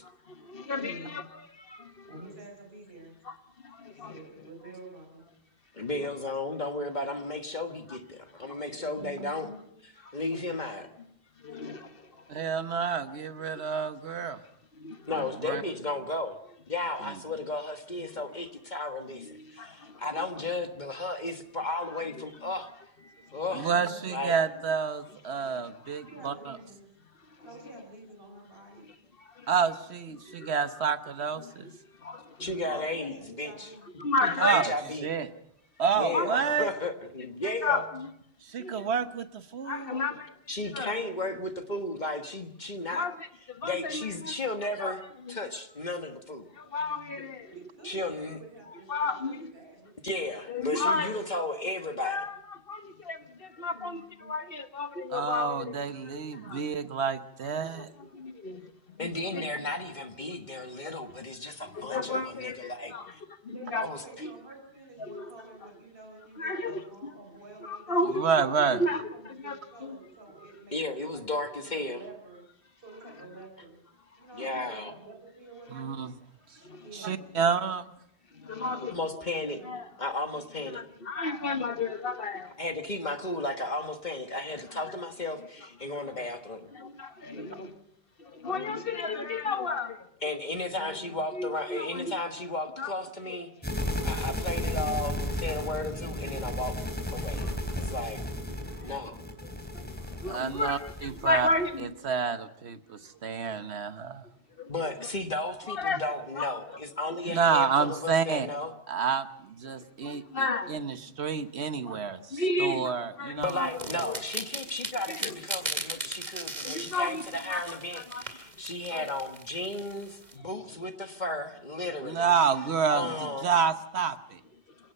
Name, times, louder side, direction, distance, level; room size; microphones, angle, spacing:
voice 1, 0.3-1.2 1.6-2.1 3.3-3.4 3.6-4.2 8.5-8.8 10.3-10.4 11.4-12.0 12.4-12.5 13.6-13.7 14.8-15.3 18.0-18.2 19.1-20.3 23.1-23.7 25.4-26.1 29.2-29.5 30.3-30.5 31.4-31.7 32.0-32.8 34.0-34.7 36.0-36.3 37.4-38.1 38.6-38.9 39.6-40.3 40.7-40.9 42.9-43.2 43.5-44.3 44.6-45.0 45.3-45.4 46.6-47.5 48.9-49.5 50.5-51.5 52.0-52.4 52.7-55.8 56.0-56.6 57.6-59.4 61.7-63.1 63.6-63.9 64.2-64.3 65.0-65.3 66.4-67.1 67.6-68.3 68.7-69.1 69.5-69.6 69.8-70.0 76.6-76.9 78.3-78.9 79.7-79.9 80.7-82.5 86.7-87.7 88.2-90.0 91.3-92.2 92.8-92.9 93.3-93.4 97.3-97.6 98.8-98.9 99.7-101.9 104.6-104.7 105.7-106.0 106.4-106.6 107.0-107.4 110.0-110.8 111.9-112.0 112.3-113.7 114.0-114.1 115.1-115.4 116.6-117.6 117.9-118.2 118.9-119.1, left 3 dB, 60° left, 1.6 m, -33 dB
voice 2, 0.8-1.3 2.1-3.1 3.9-5.2 9.0-9.6 15.4-16.1 20.3-20.5 23.7-24.6 26.1-26.9 27.4-28.9 32.6-33.9 40.6-41.2 47.5-49.9 53.7-54.3 59.3-60.1 63.5-68.3 68.7-72.5 72.8-73.8 74.2-76.0 76.8-77.7 78.5-79.2 79.5-79.8 87.3-87.7 90.7-91.2, right 2 dB, 60° right, 5.0 m, -48 dB
voice 3, 5.7-9.5 10.1-10.9 15.1-16.4 16.7-22.7 23.3-23.7 24.1-24.3 32.4-33.7 34.2-35.1 36.0-37.8 40.5-43.1 43.6-45.0 45.3-46.5 47.8-48.4 50.0-52.2 59.0-63.2 63.8-64.0 70.7-72.0 74.3-74.9 78.9-79.6 80.0-80.8 82.6-86.7 90.2-96.8 97.1-97.5 97.8-98.2 98.8-99.2 104.7-108.7 113.4-122.3 122.9-123.5, left 2 dB, 45° left, 1.6 m, -34 dB
voice 4, 12.3-14.4 15.4-15.6 23.5-26.6 29.5-31.7 34.4-34.7 35.0-35.3 35.8-36.7 38.4-40.0 55.1-57.9 68.1-68.8 75.7-76.1 76.9-77.8 100.3-101.5 101.8-104.3 107.2-108.5 108.9-113.6 122.0-124.4, right 6 dB, 80° right, 1.4 m, -29 dB
sound 1, 93.6-101.7, left 1 dB, 10° left, 3.6 m, -34 dB
sound 2, 113.5-120.3, right 2 dB, 40° right, 2.5 m, -38 dB
28.0 x 17.0 x 5.5 m
omnidirectional pair, 1.1 m